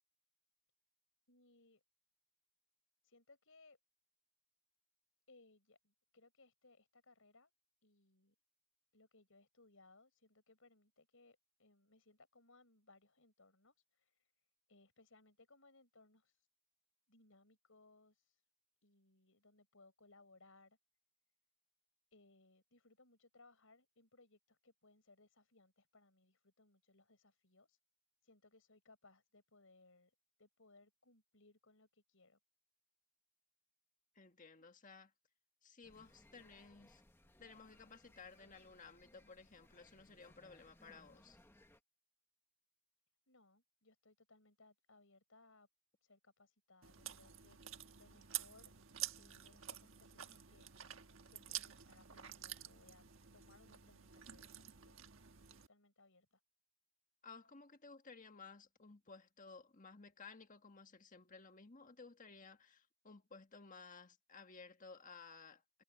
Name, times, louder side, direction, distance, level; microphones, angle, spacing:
voice 1, 1.3-1.8 3.0-3.8 5.3-7.5 7.8-8.3 8.9-16.5 17.1-18.4 18.8-20.8 22.1-27.8 28.2-32.4 43.3-45.7 46.0-48.7 49.2-50.7 51.2-53.0 53.3-55.0 55.5-56.4, left 3 dB, 65° left, 6.7 m, -67 dB
voice 2, 34.1-35.1 35.6-37.0 37.4-41.4 57.2-65.6, left 4 dB, 40° left, 1.7 m, -57 dB
sound 1, 35.8-41.8, left 1 dB, 10° left, 1.6 m, -67 dB
Chewing mastication, 46.8-55.7, right 11 dB, 65° right, 1.5 m, -49 dB
head